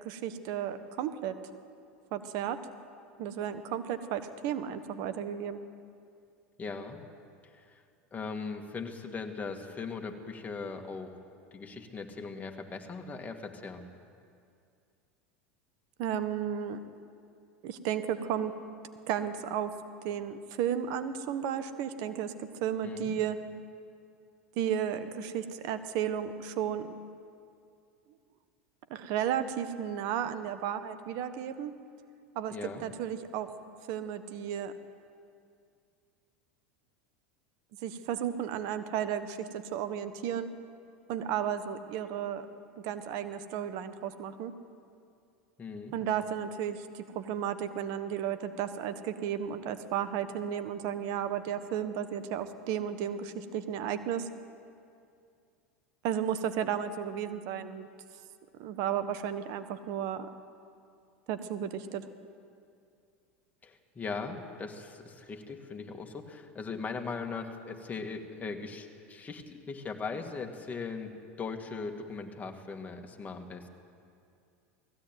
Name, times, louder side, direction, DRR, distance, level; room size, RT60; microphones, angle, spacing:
voice 1, 0.0-1.4 2.1-2.6 3.2-5.6 16.0-16.8 17.6-18.5 19.1-19.7 20.0-23.4 24.6-26.9 28.9-31.7 32.3-33.5 33.9-34.7 37.8-40.5 41.1-42.5 42.8-44.5 45.9-54.3 56.0-57.9 58.6-60.3 61.3-62.1, right 9 dB, 60° right, 11 dB, 1.3 m, -33 dB
voice 2, 6.6-7.0 7.5-7.8 8.1-11.1 11.5-13.9 22.8-23.2 32.5-32.9 45.6-46.0 63.6-71.1 71.4-73.7, left 4 dB, 25° left, 4 dB, 2.4 m, -39 dB
18.5 x 15.5 x 9.3 m, 2.4 s
hypercardioid pair, 90°, 7 cm